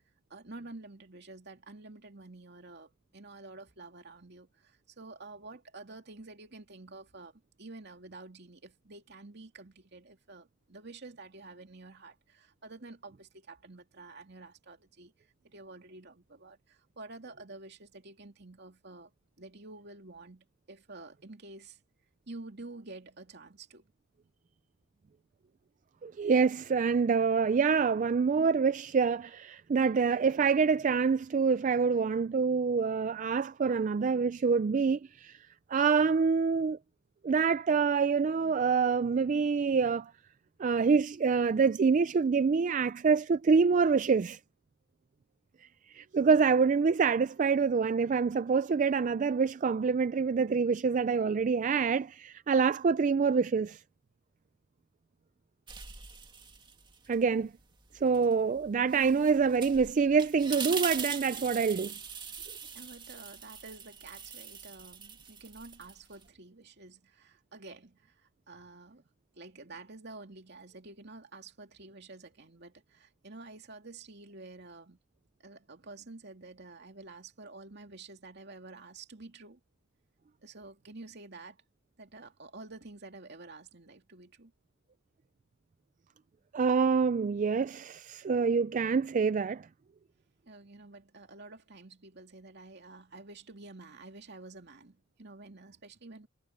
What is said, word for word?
uh, not unlimited wishes, that unlimited money, or uh, you know, a lot of love around you. So uh, what other things that you can think of, uh, even uh, without genie, if they can be completed, if uh, the wishes that you have in your heart, other than obviously Captain Batra and your astrology that you have already talked about, what are the other wishes that you can think of, uh, that you will want if uh, in case you do get a chance to? Yes, and uh, yeah, one more wish uh, that uh, if I get a chance to, if I would want to uh, ask for another wish, would be um, that uh, you know uh, maybe uh, uh, he sh- uh, the genie should give me access to three more wishes, because I wouldn't be satisfied with one. If I'm supposed to get another wish complementary with the three wishes that I already had, I'll ask for three more wishes again. So that I know is a very mischievous thing to do, but then that's what I'll do. Yeah, but uh, that is the catch, right? Um, you cannot ask for three wishes again. Uh, like that is the only catch, that you cannot ask for three wishes again. But you know, I saw this reel where um, a, a person said that uh, I will ask for all my wishes that I've ever asked to be true. So can you say that that uh, all the things that I've ever asked in life to be true? Um, yes, uh, you can say that. Uh, you know, but uh, a lot of times people say that I uh, I wish to be a man. I wish I was a man. You know, when uh, especially when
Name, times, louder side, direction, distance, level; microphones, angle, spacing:
voice 1, 0.3-19.1 19.4-21.8 22.3-23.8 58.9-59.3 62.7-69.0 69.3-75.0 75.4-79.6 80.4-81.6 82.0-84.5 90.5-96.3, right 3 dB, 55° right, 2.7 m, -49 dB
voice 2, 26.0-35.4 35.7-36.8 37.2-40.1 40.6-44.4 45.9-53.8 57.1-57.5 57.9-61.9 86.5-89.6, right 5 dB, 40° right, 0.3 m, -26 dB
sound 1, 55.7-57.2 57.6-66.3, right 6 dB, 25° right, 2.0 m, -42 dB
head